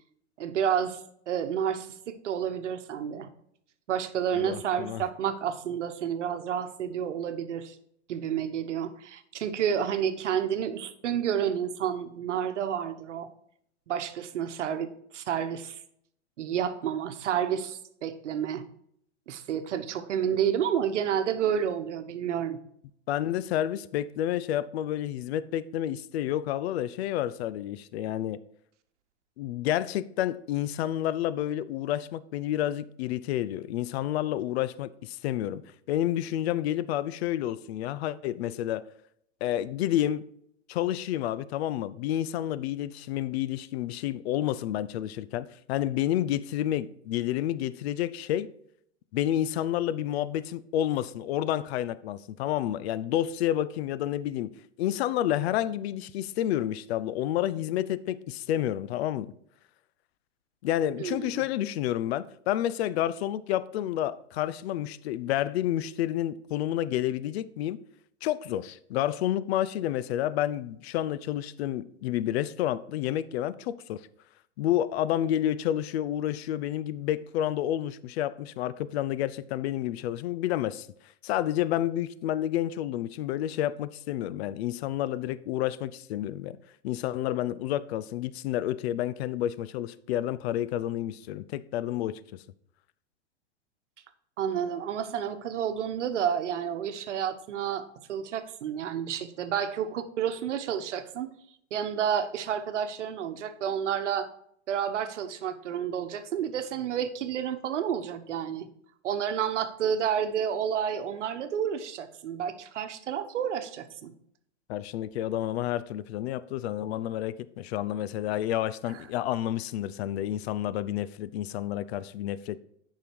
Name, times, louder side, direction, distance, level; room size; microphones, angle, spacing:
voice 1, 0.4-1.0 1.3-3.3 3.9-7.8 8.1-13.3 13.9-15.8 16.4-18.6 19.3-22.6 61.0-61.4 94.4-101.3 101.7-104.3 104.7-108.7 109.0-114.1, right 8 dB, 85° right, 1.1 m, -30 dB
voice 2, 4.3-5.0 23.1-28.4 29.4-35.6 35.9-38.8 39.4-40.2 40.7-48.5 49.1-54.5 54.8-59.3 60.6-67.8 68.2-74.0 74.6-80.9 81.2-86.6 86.8-92.4 114.7-122.6, left 12 dB, 60° left, 0.6 m, -30 dB
8.6 x 5.6 x 4.6 m
hypercardioid pair, 140°, 35 cm